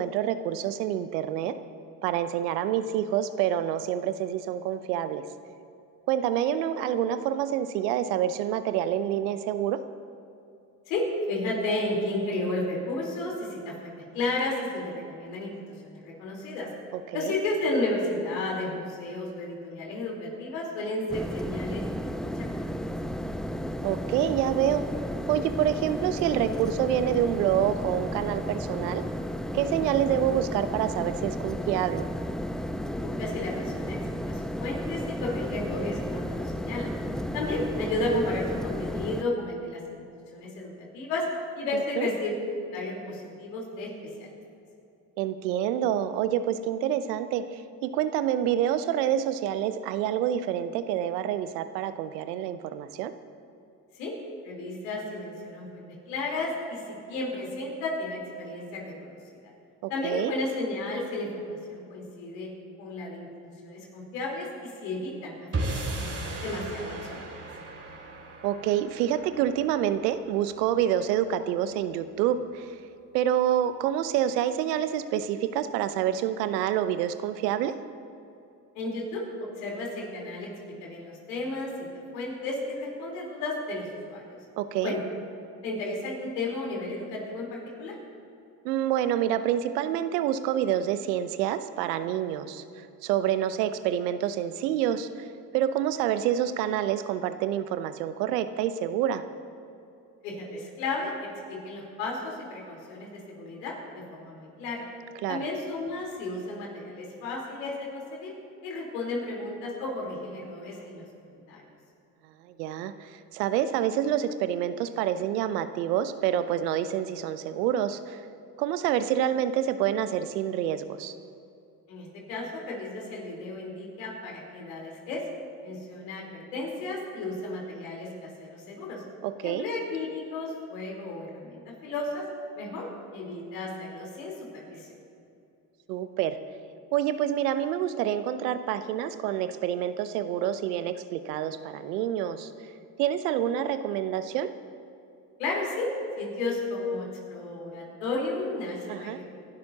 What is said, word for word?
Encuentro recursos en Internet para enseñar a mis hijos, pero no siempre sé si son confiables. Cuéntame, ¿hay una- alguna forma sencilla de saber si un material en línea es seguro? Sí, fíjate en quién creó el recurso, si cita fuentes claras y si le recomiendan instituciones reconocidas. Ok. Los sitios de universidades, museos o editoriales educativas suelen ser señales de mucha confianza. Ok, ya veo. Oye, por ejemplo, si el recurso viene de un blog o un canal personal, ¿qué señales debo buscar para saber si es confiable? Pues si la persona explica sus fuentes y corrige errores cuando lo señalan. También ayuda a comparar su contenido con el de las instituciones educativas y ver si Ujú. recibe comentarios positivos de especialistas. Entiendo. Oye, pues qué interesante. Y cuéntame, ¿en videos o redes sociales hay algo diferente que deba revisar para confiar en la información? Sí, revisa si mencionan fuentes claras y si quien presenta tiene experiencia reconocida. Ok. También es buena señal si la información coincide con la de instituciones confiables y si evitan afirmaciones demasiado personales. Ok, fíjate que últimamente busco videos educativos en YouTube, pero ¿cómo sé? O sea, ¿hay señales específicas para saber si un canal o video es confiable? En YouTube, observa si el canal explica bien los temas, cita fuentes y responde dudas de los usuarios. Ok. Cuéntame, ¿te interesa algún tema o nivel educativo en particular? Mm, Bueno, mira, principalmente busco videos de ciencias para niños, sobre, no sé, experimentos sencillos, pero ¿cómo saber si esos canales comparten información correcta y segura? Fíjate, es clave que expliquen los pasos y precauciones de seguridad de forma muy clara. Claro. También suma si usan materiales fáciles de conseguir y responden preguntas o corrigen errores en los comentarios. Ah, ya. ¿Sabes? A veces los experimentos parecen llamativos, pero pues no dicen si son seguros. ¿Cómo saber si realmente se pueden hacer sin riesgos? En este caso, revisa si el video indica para qué edades es, menciona advertencias y usa materiales caseros seguros. Ok. Si emplea químicos, fuego o herramientas filosas, mejor evita hacerlo sin supervisión. Súper. Oye, pues mira, a mí me gustaría encontrar páginas con experimentos seguros y bien explicados para niños. ¿Tienes alguna recomendación? Claro, sí, sitios como Exploratorium, National Ajá.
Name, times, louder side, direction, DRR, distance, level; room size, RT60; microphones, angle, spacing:
voice 1, 0.0-1.6 2.0-5.3 6.1-9.8 17.1-17.3 23.8-24.9 25.3-29.1 29.5-32.1 42.0-42.1 45.2-53.1 59.8-60.3 68.4-72.7 73.1-77.8 84.6-85.0 88.6-95.3 95.5-99.3 105.2-105.4 112.6-118.2 118.6-121.1 129.2-129.6 135.9-136.4 136.9-142.5 143.0-144.6 148.9-149.2, right 10 dB, 75° right, 12 dB, 0.9 m, -27 dB
voice 2, 10.9-15.5 15.8-16.7 17.1-22.6 33.0-34.0 34.3-37.0 37.3-40.0 40.3-41.3 41.6-42.3 42.7-44.3 54.0-54.1 54.4-59.5 59.9-62.5 62.8-63.3 63.6-66.2 66.4-67.3 78.7-79.2 79.6-81.9 82.1-84.4 84.8-85.0 85.6-88.0 100.2-104.9 105.3-108.3 108.6-111.0 111.5-111.6 121.9-125.2 125.6-129.0 129.4-132.3 132.5-132.9 133.1-134.9 145.4-149.2, left 2 dB, 80° left, -2 dB, 4.0 m, -33 dB
sound 1, 21.1-39.2, equal, ahead, 0.3 m, -33 dB
sound 2, 65.5-71.9, right 2 dB, 30° right, 2.9 m, -37 dB
28.5 x 12.0 x 2.9 m, 2.6 s
hypercardioid pair, 65°, 48 cm